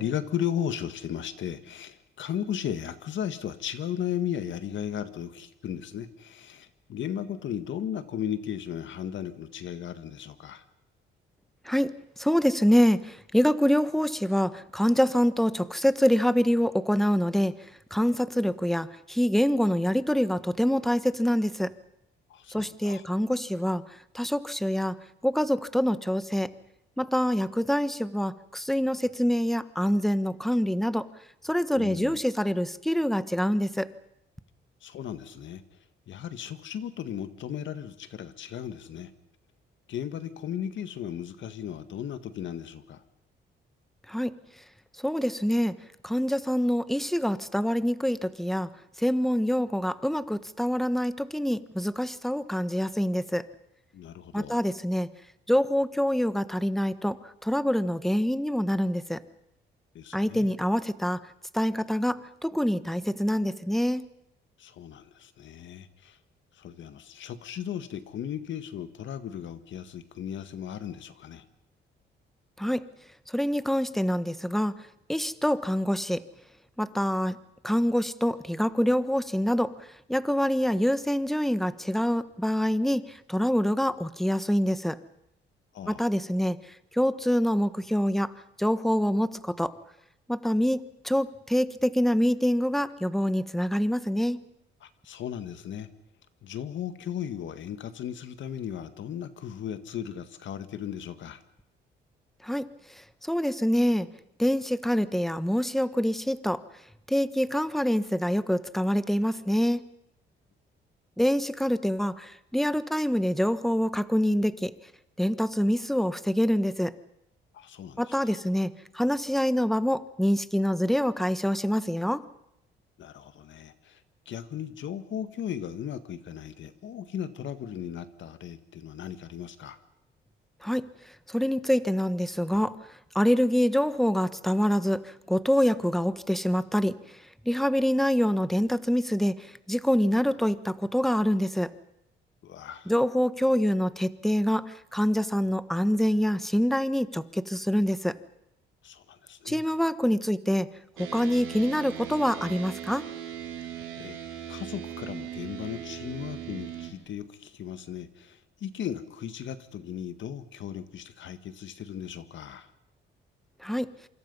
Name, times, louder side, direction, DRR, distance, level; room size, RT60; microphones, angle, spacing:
voice 1, 0.0-10.6 22.3-23.0 31.7-32.2 34.8-35.6 36.1-39.1 39.9-43.0 53.9-54.6 60.0-60.5 64.6-66.2 66.6-71.4 85.7-86.1 94.8-95.9 96.4-101.4 117.5-118.4 123.0-124.0 124.3-129.8 142.4-142.9 148.8-149.6 154.0-154.2 154.5-162.7, left 9 dB, 70° left, 11 dB, 1.8 m, -36 dB
voice 2, 12.2-17.5 17.9-21.7 22.5-23.8 24.1-24.9 25.2-26.5 27.0-31.1 31.4-33.9 44.1-44.3 45.0-45.7 46.0-48.7 49.0-53.4 54.3-55.1 55.5-59.2 60.1-61.2 61.5-64.0 72.6-72.8 73.3-74.7 75.1-76.2 76.8-77.4 77.6-79.7 80.1-85.0 85.9-86.6 86.9-88.3 88.6-89.7 90.3-94.4 102.4-102.7 103.3-104.1 104.4-106.6 107.1-109.8 111.2-114.7 115.2-116.9 118.0-122.2 130.6-130.8 131.3-132.8 133.1-136.9 137.4-139.3 139.7-141.7 142.9-148.2 149.5-150.7 151.0-153.0 163.6-163.9, equal, ahead, 13 dB, 1.2 m, -25 dB
sound 1, 151.0-156.9, right 10 dB, 85° right, 3.5 m, -39 dB
27.0 x 25.5 x 5.6 m, 0.81 s
cardioid pair, 90°, 20 cm